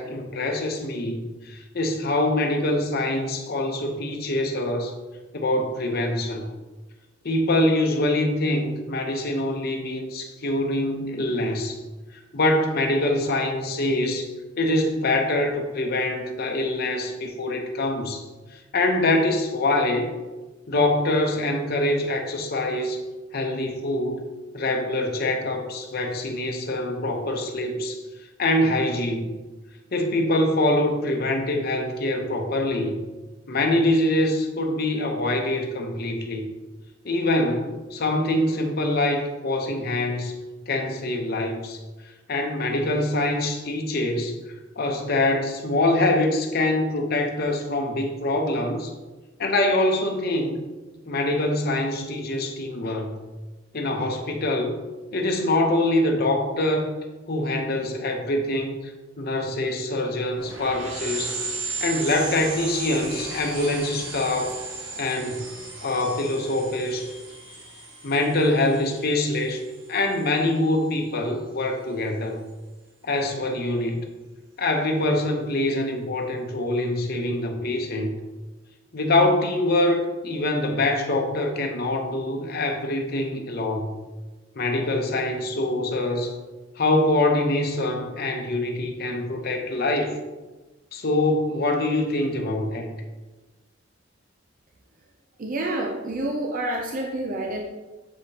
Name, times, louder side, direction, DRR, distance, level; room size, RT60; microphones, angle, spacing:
voice 1, 0.0-4.9 5.3-6.5 7.2-11.8 12.1-14.3 14.6-18.3 18.5-20.1 20.7-23.0 23.3-24.2 24.5-28.0 28.4-29.3 29.9-33.0 33.5-36.5 37.0-40.3 40.7-41.8 42.3-44.3 44.8-48.9 49.4-50.6 51.1-53.1 53.7-54.7 55.1-56.9 57.3-61.3 61.8-64.5 65.0-65.5 65.8-67.1 68.0-69.6 69.9-72.4 73.0-74.0 74.6-78.1 78.9-83.9 84.5-86.3 86.8-90.2 90.9-92.9, left 1 dB, 55° left, 2 dB, 0.8 m, -24 dB
sound 1, 60.4-70.5, right 3 dB, 75° right, 1.3 m, -36 dB
voice 2, 95.4-97.6, right 1 dB, 45° right, 1 dB, 0.5 m, -28 dB
7.2 x 4.9 x 2.8 m, 1.2 s
head